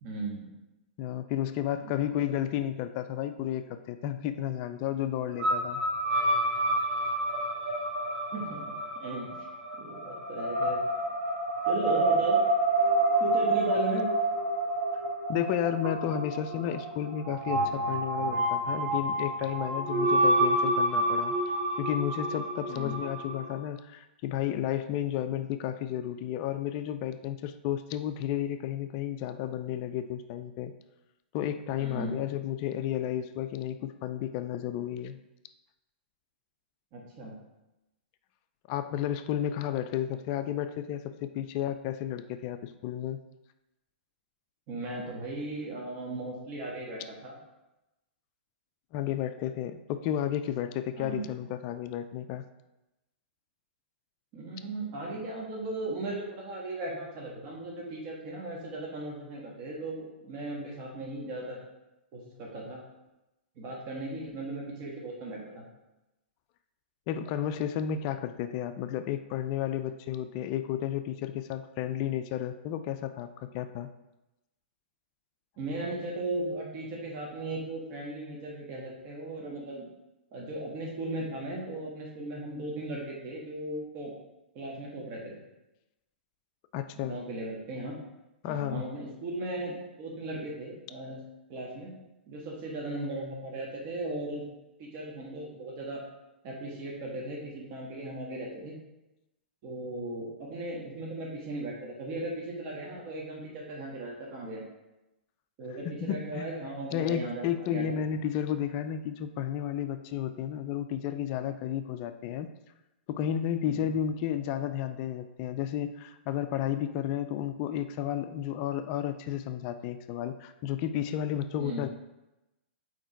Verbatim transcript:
हम्म। अ, फिर उसके बाद कभी कोई गलती नहीं करता था भाई पूरे एक हफ्ते तक इतना जान जाओ जो दौड़ लेता था। ये बात तो है खैर। चलो और बताओ कुछ अपने बारे में। देखो यार, मैं तो हमेशा से ना स्कूल में काफी अच्छा पढ़ने वाला लड़का था, लेकिन एक टाइम आया जब मुझे बैक बेंचर बनना पड़ा। क्योंकि मुझे सब तब समझ में हम्म। आ चुका था ना कि भाई लाइफ में इंजॉयमेंट भी काफी जरूरी है। और मेरे जो बैक बेंचर्स दोस्त थे वो धीरे धीरे कहीं ना कहीं ज्यादा बनने लगे थे उस टाइम पे। तो एक टाइम आ गया हम्म। जब मुझे रियलाइज हुआ कि नहीं, कुछ फन भी करना जरूरी है। अच्छा। आप मतलब स्कूल में कहाँ बैठते थे, सबसे आगे बैठते थे या सबसे पीछे, या कैसे लड़के थे आप स्कूल में? मैं तो भाई मोस्टली आगे ही बैठता था। आगे बैठते थे तो क्यों, आगे क्यों बैठते थे, क्या रीजन हाँ। होता था आगे बैठने का? हम्म, आगे क्या मतलब, मेरे को थोड़ा सा आगे बैठना अच्छा लगता था। मतलब जो टीचर थे ना मेरे से ज़्यादा कन्वर्सेशन करते थे, तो मैं उनके साथ में ही ज़्यादातर कोशिश करता था बात करने की। मतलब मैं पीछे पीछे बहुत कम बैठता था। नहीं तो कन्वर्सेशन में क्या करते थे आप, मतलब एक पढ़ने वाले बच्चे होते हैं, एक होते हैं जो टीचर के साथ फ्रेंडली नेचर रखते हैं, तो कैसा था आपका, क्या था? मेरा नेचर तो टीचर के साथ में एक फ्रेंडली नेचर भी कह सकते हो। और मतलब जो अपने स्कूल में था, मैं तो अपने स्कूल में हम दो तीन लड़के थे जो टॉप क्लास में टॉप रहते थे अच्छा। गांव के लेवल पे यहाँ। हाँ हाँ, हम हाँ। अपने स्कूल में दो तीन लड़के थे क्लास में जो सबसे ज़्यादा नंबर हमारे आते थे। और टीचर हमको बहुत ज़्यादा अप्रिशिएट करते थे, किसी भी काम के लिए हम आगे रहते थे। तो अपने उसमें तो मैं पीछे नहीं बैठता था कभी। अगर पीछे चला गया ना तो एकदम टीचर का ध्यान चला जाता कहाँ गया। तो अगर पीछे बैठा हुआ है तो हाँ नहीं, मतलब एक यहाँ जाओ, एक तो आगे आ ये जाओ। मैंने टीचर को देखा है ना कि जो पढ़ने वाले बच्चे होते हैं ना, अगर वो टीचर के ज्यादा करीब हो जाते हैं तो कहीं ना कहीं टीचर हम्म। भी उनके ज्यादा ध्यान देने लगते हैं। जैसे अगर पढ़ाई भी कर रहे हैं तो उनको एक सवाल जो और और अच्छे से समझाते हैं, एक सवाल जो कि पीछे वाले बच्चों को उतना हम्म।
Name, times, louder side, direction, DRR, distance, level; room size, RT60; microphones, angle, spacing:
voice 1, 0.0-0.5 1.8-2.1 8.3-8.6 9.0-9.3 9.8-10.8 11.6-12.4 13.2-14.1 22.7-22.9 31.8-32.2 36.9-37.4 44.7-47.4 51.0-51.2 54.3-61.6 62.1-62.8 63.6-65.7 75.6-79.9 80.3-84.1 84.5-85.3 87.0-88.0 88.4-91.2 91.5-91.9 92.3-94.4 94.8-96.0 96.4-98.7 99.6-104.6 105.6-107.9 113.6-113.9 121.6-121.9, right 2 dB, 35° right, -2 dB, 1.4 m, -37 dB
voice 2, 1.0-5.8 15.3-30.7 31.3-35.2 38.7-43.2 48.9-52.4 67.1-73.9 86.7-87.2 88.4-88.8 105.8-106.5 106.9-112.5 113.1-121.9, left 10 dB, 35° left, 10 dB, 0.3 m, -32 dB
sound 1, 5.4-23.5, right 1 dB, 65° right, 1.3 m, -28 dB
4.8 x 4.4 x 4.5 m, 0.97 s
hypercardioid pair, 140°, 6 cm